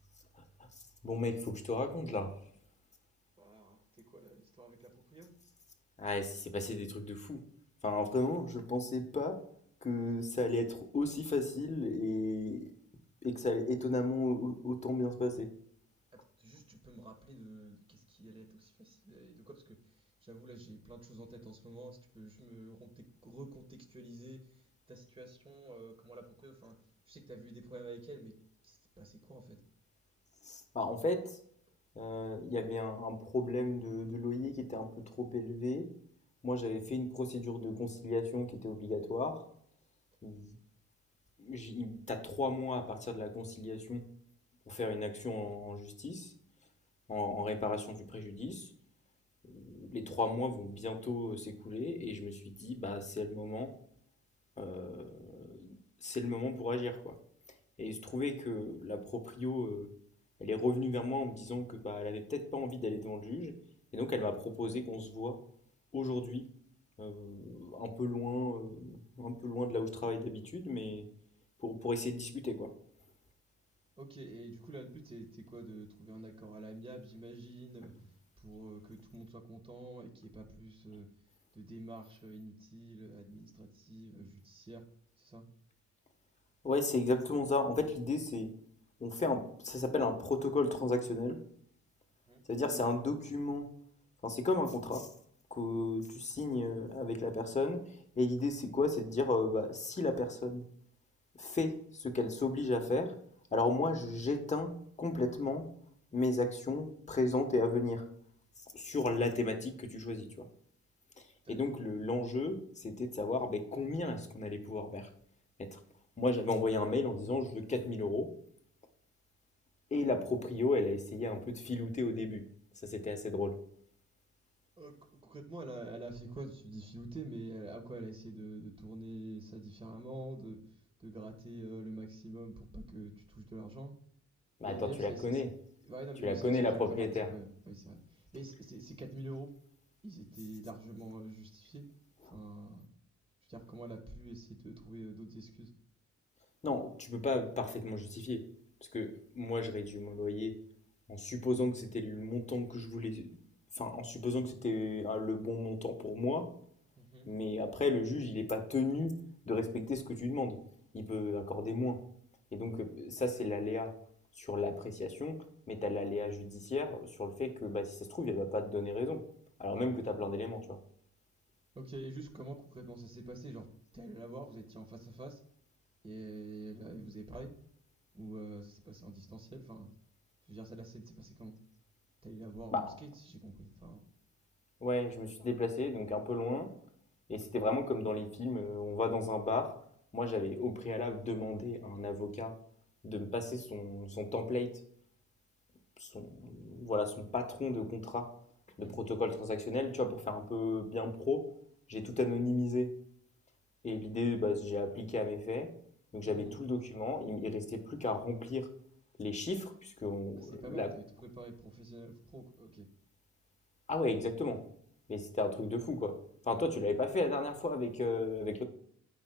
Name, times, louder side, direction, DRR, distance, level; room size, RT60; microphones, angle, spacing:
voice 1, 1.0-2.4 6.0-7.4 7.8-9.4 9.8-12.7 13.2-15.5 30.4-31.4 31.9-34.9 35.2-35.9 36.4-39.4 40.2-40.5 41.4-44.0 44.7-46.3 47.1-48.7 49.5-53.7 54.6-57.1 57.8-59.9 60.4-63.5 63.9-65.4 65.9-66.4 67.0-71.1 71.6-72.7 86.6-88.5 89.0-91.4 92.5-93.7 94.2-95.1 95.5-97.8 98.2-100.6 101.4-103.1 103.5-105.7 106.1-108.1 108.7-110.4 111.5-115.1 115.6-115.8 116.2-118.3 119.9-122.4 122.8-123.5 134.6-135.5 136.1-137.4 146.6-148.4 148.9-150.5 151.1-153.3 153.7-156.5 157.3-159.1 159.5-160.6 160.9-162.0 162.5-163.9 164.4-165.4 165.7-169.2 169.6-170.8 182.7-182.9 184.8-186.7 187.3-189.7 190.1-192.5 193.0-194.7 196.0-198.3 198.8-201.4 201.9-202.9 203.8-205.7 206.1-208.7 209.2-210.9 213.9-214.6 215.1-216.2 216.4-218.6, left 2 dB, 25° left, 6 dB, 1.1 m, -34 dB
voice 2, 3.4-3.8 4.1-5.3 16.4-19.8 20.2-24.4 24.9-26.7 27.1-28.4 28.6-29.6 74.0-77.9 78.4-81.1 81.5-84.8 85.2-85.4 92.3-92.4 111.4-111.8 124.8-130.6 131.0-133.9 134.7-135.4 135.9-139.5 140.0-141.8 142.3-142.8 143.5-145.7 157.0-157.3 171.7-173.7 173.9-175.4 176.0-177.5 178.1-179.9 180.5-181.6 182.2-184.0 198.8-198.9 206.2-206.6 210.4-212.9, right 2 dB, 20° right, 4 dB, 1.3 m, -47 dB
13.5 x 5.2 x 2.2 m, 0.65 s
wide cardioid pair, 155°, 29 cm